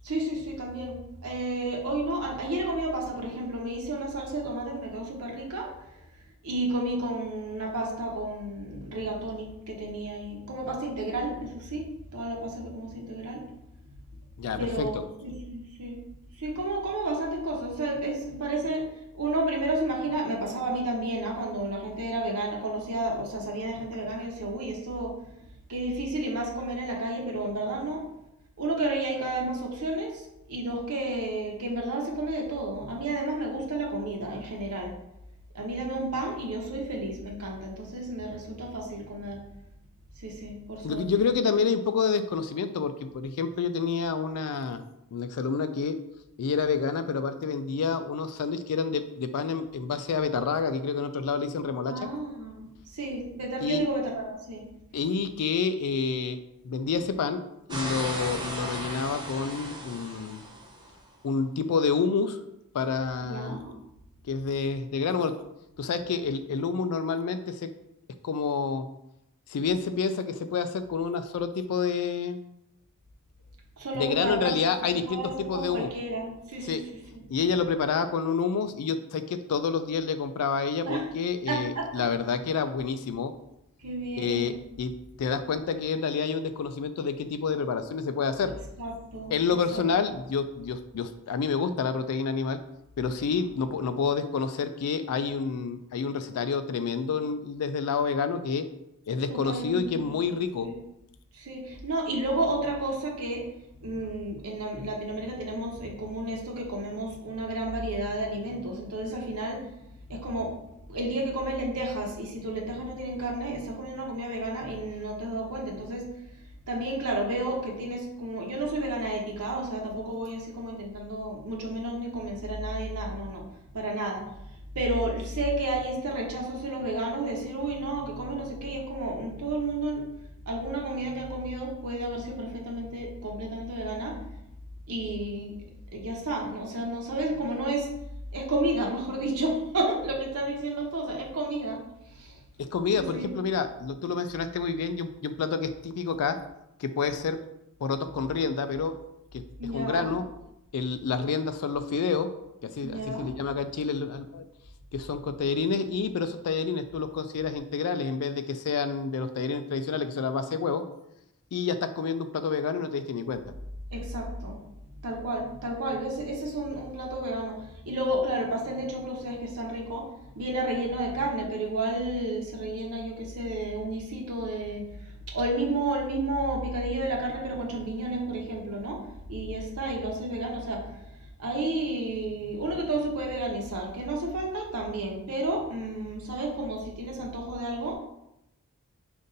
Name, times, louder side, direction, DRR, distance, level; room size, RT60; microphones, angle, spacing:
voice 1, 0.0-5.7 6.4-13.4 14.6-16.0 16.4-18.9 19.1-25.1 25.7-28.1 28.6-34.9 35.5-39.4 40.2-41.2 51.9-54.6 63.2-63.7 73.8-74.5 74.9-76.8 77.1-77.2 80.9-81.1 81.5-82.1 83.8-84.6 88.8-89.8 93.6-93.7 99.3-100.2 100.6-100.8 101.3-103.5 103.8-109.6 110.1-110.5 110.9-116.1 116.7-123.5 123.7-124.3 124.7-130.1 130.5-134.2 134.9-135.5 135.9-137.9 138.3-141.8 142.1-142.4 142.9-143.3 149.6-150.1 152.8-153.3 163.9-164.6 165.0-167.6 167.9-170.1 170.3-179.0 179.3-180.9 181.4-188.0, right 1 dB, 85° right, 0 dB, 1.0 m, -31 dB
voice 2, 14.4-15.0 40.8-44.8 45.1-46.0 46.4-52.1 53.6-53.8 54.9-56.4 56.6-57.4 57.7-60.4 61.2-62.4 62.7-63.6 64.3-65.3 65.8-67.7 68.2-68.9 69.5-72.4 73.9-75.9 76.6-76.8 77.3-83.3 84.2-84.5 84.8-84.9 85.2-88.5 89.3-92.6 93.0-98.7 99.1-100.7 142.7-146.4 146.8-147.4 147.8-148.9 149.7-150.3 150.7-152.3 152.6-154.5 154.9-160.8 161.5-163.4, left 5 dB, 90° left, 9 dB, 0.4 m, -28 dB
sound 1, 57.7-60.9, right 1 dB, 20° right, 0.6 m, -36 dB
5.2 x 2.6 x 3.9 m, 0.84 s
head